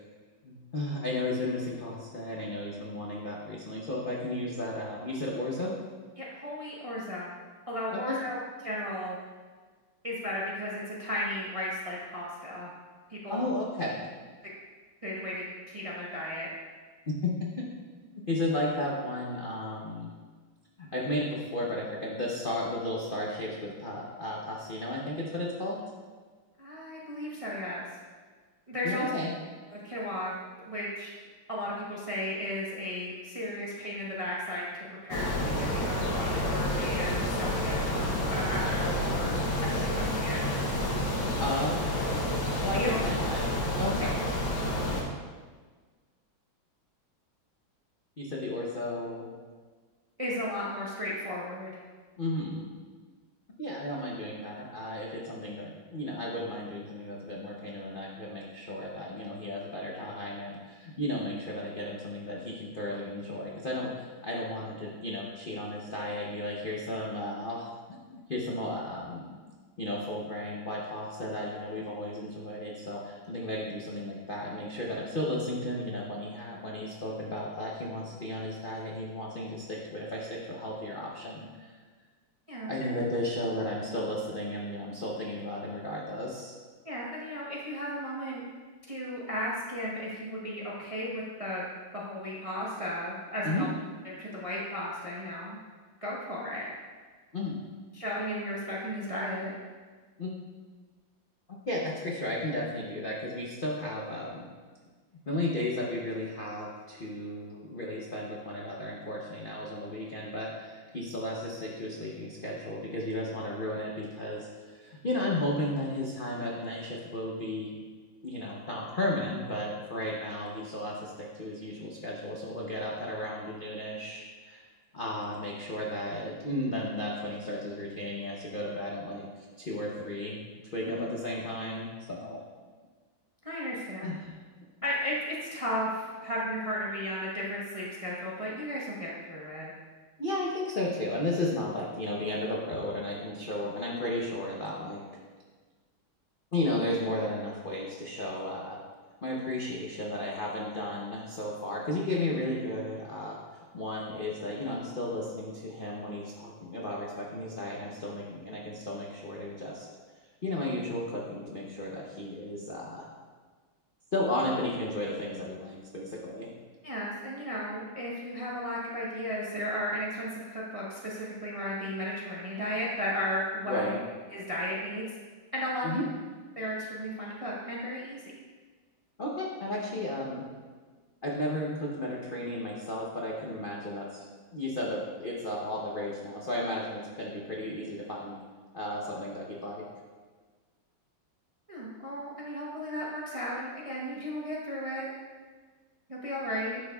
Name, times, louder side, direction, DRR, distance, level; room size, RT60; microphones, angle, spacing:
voice 1, 0.4-5.7 8.1-8.2 13.3-14.1 17.1-17.7 18.1-20.1 20.8-25.8 28.8-29.3 41.4-42.1 42.4-44.2 48.2-49.3 52.2-52.7 53.6-67.7 68.1-69.4 69.8-81.7 82.7-86.5 93.4-93.7 97.3-97.6 100.2-100.3 101.7-104.5 105.3-114.5 114.8-117.8 118.2-124.6 124.9-130.4 130.7-132.4 134.0-134.3 140.2-145.0 146.5-148.8 149.2-153.4 153.7-159.9 160.4-163.0 164.1-166.5 173.7-174.0 175.8-176.0 179.2-180.5 181.2-184.2 184.5-188.4 188.7-189.8, left 1 dB, 50° left, -4 dB, 0.6 m, -34 dB
voice 2, 6.2-7.4 7.7-8.4 8.6-9.2 10.0-12.7 13.1-13.5 15.0-16.5 26.6-27.8 28.7-29.1 29.7-30.3 30.6-31.1 31.5-35.2 35.5-40.4 40.8-40.9 42.7-43.0 50.2-51.7 82.5-83.0 86.8-88.4 88.9-91.6 91.9-93.7 94.2-95.6 96.0-96.7 97.9-99.5 130.8-131.1 133.4-134.1 134.8-139.7 166.8-173.9 174.3-175.0 175.5-175.9 176.6-178.2 191.7-195.1 196.1-196.8, left 1 dB, 30° right, -5 dB, 0.6 m, -35 dB
sound 1, 35.1-45.0, left 1 dB, 80° left, 1.9 m, -29 dB
11.0 x 6.3 x 2.3 m, 1.4 s
omnidirectional pair, 2.2 m